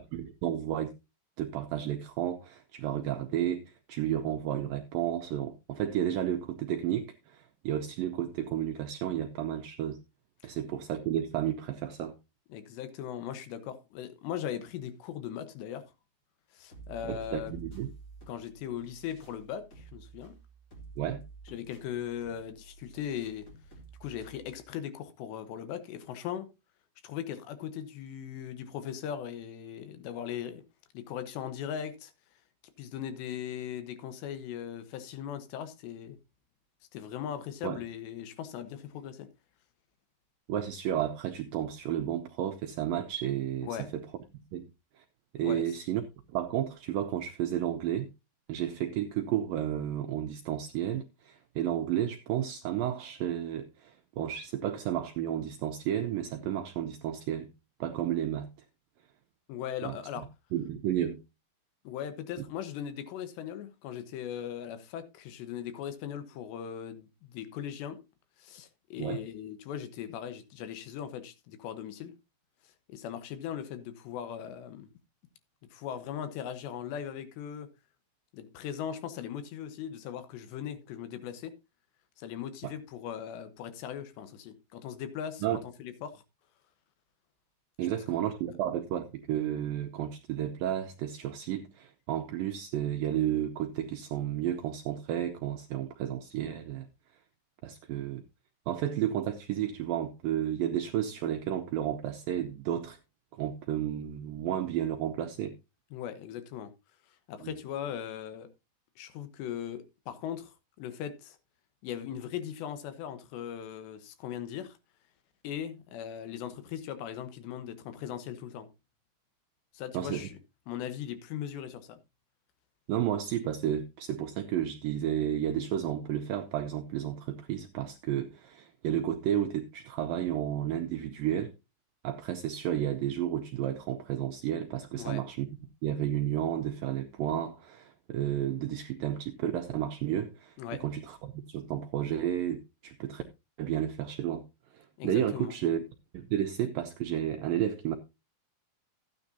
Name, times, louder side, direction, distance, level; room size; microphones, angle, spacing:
voice 1, 0.1-0.9 1.4-10.0 10.4-12.1 17.0-17.9 21.0-21.2 37.6-37.8 40.5-44.0 44.5-44.7 45.0-45.1 45.3-46.0 46.3-48.1 48.5-57.5 57.8-58.5 59.8-60.0 60.5-61.2 69.0-69.2 82.6-82.7 85.4-85.6 87.8-96.9 97.6-98.2 98.7-103.0 103.3-105.5 107.4-107.6 119.9-120.3 122.9-131.5 132.0-135.5 135.8-143.2 143.6-144.4 144.7-145.8 146.1-148.0, right 11 dB, 85° right, 2.0 m, -32 dB
voice 2, 12.5-15.9 16.5-17.5 18.3-20.4 21.5-23.5 24.0-26.5 27.0-30.6 30.9-32.1 32.8-36.2 36.9-39.3 43.6-43.9 45.4-45.7 59.5-60.3 61.8-68.0 68.4-72.2 72.9-74.9 75.7-77.7 78.3-81.6 82.2-86.2 87.9-88.2 105.9-106.7 107.3-108.5 109.0-111.4 111.8-114.8 115.4-118.7 119.7-120.4 120.7-122.0 135.0-135.2 140.6-140.8 145.0-145.6, left 9 dB, 85° left, 3.3 m, -39 dB
sound 1, 16.7-24.7, right 4 dB, 30° left, 1.7 m, -51 dB
13.5 x 9.5 x 2.7 m
omnidirectional pair, 4.9 m